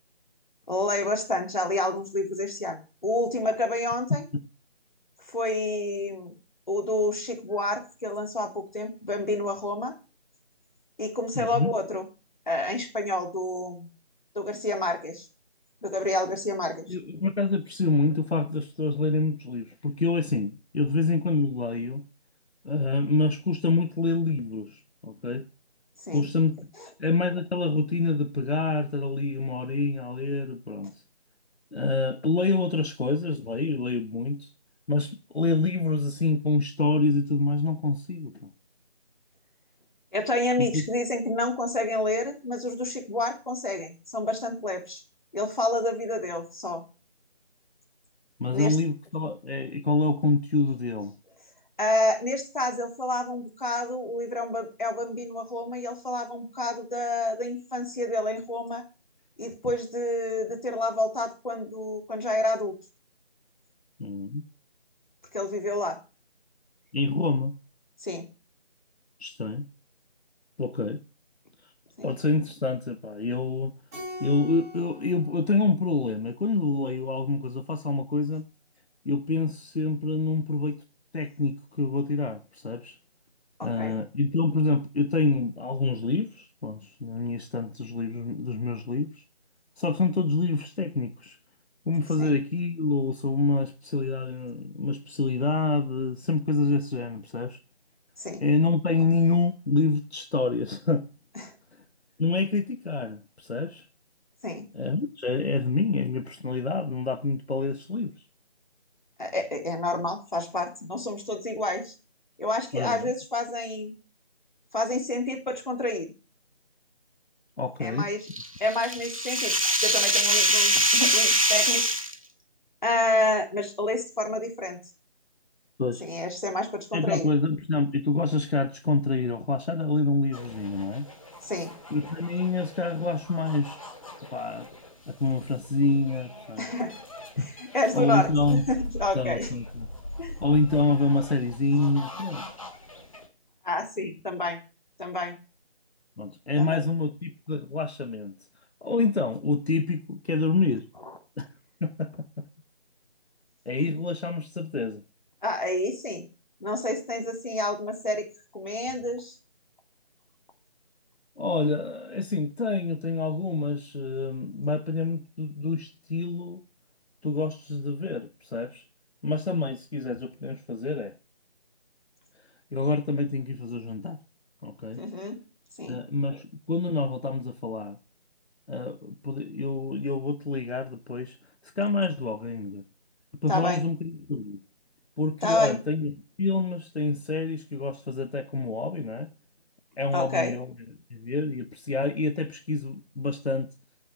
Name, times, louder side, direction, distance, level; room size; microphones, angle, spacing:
voice 1, 0.7-4.2 5.3-6.3 6.7-9.9 11.0-12.0 12.5-13.9 14.3-15.2 15.8-16.9 26.1-26.3 40.1-45.0 45.3-46.8 48.5-48.8 51.8-58.8 59.4-62.7 65.3-66.0 68.0-68.2 72.0-72.1 83.6-83.9 92.2-92.3 98.2-98.4 104.4-104.6 109.2-111.9 112.4-113.9 114.7-116.1 117.8-118.3 118.6-122.0 122.8-124.8 126.0-127.3 131.4-131.7 136.6-136.9 137.7-139.5 140.2-140.3 143.6-144.6 145.0-145.3 146.6-146.8 155.4-156.2 156.6-158.3 158.5-159.3 175.0-175.4 175.8-176.0 183.5-183.8 185.4-185.8 190.1-190.6, left 2 dB, 45° left, 3.1 m, -29 dB
voice 2, 11.4-11.7 16.9-22.1 22.6-25.5 26.1-26.7 27.0-30.9 31.7-34.5 34.9-38.5 40.6-40.8 48.4-51.1 64.0-64.5 66.9-67.6 69.2-69.7 70.6-71.0 72.0-73.7 74.2-78.5 79.0-80.8 81.1-83.0 83.6-89.1 89.8-91.4 91.9-97.6 98.4-101.1 102.2-103.9 104.7-108.1 112.7-113.1 117.6-118.1 125.8-126.0 126.9-131.1 131.9-133.8 134.3-134.7 135.1-136.6 137.4-137.5 137.9-138.6 139.1-139.9 140.4-142.4 146.2-148.4 148.8-150.9 151.4-151.5 151.8-152.5 153.7-155.0 161.4-166.6 167.2-168.8 169.2-171.1 172.7-174.2 174.6-175.0 175.9-178.0 178.7-181.4 181.8-182.8 183.4-184.6 185.2-189.3 190.0-190.7 191.1-193.7, left 3 dB, 75° left, 1.2 m, -27 dB
Keyboard (musical), 73.9-76.5, left 1 dB, 5° right, 3.2 m, -43 dB
sound 1, 118.3-122.1, equal, 30° right, 0.8 m, -23 dB
sound 2, 130.3-143.3, left 1 dB, 30° left, 2.0 m, -41 dB
14.0 x 6.2 x 7.6 m
figure-of-eight pair, 175°, 32 cm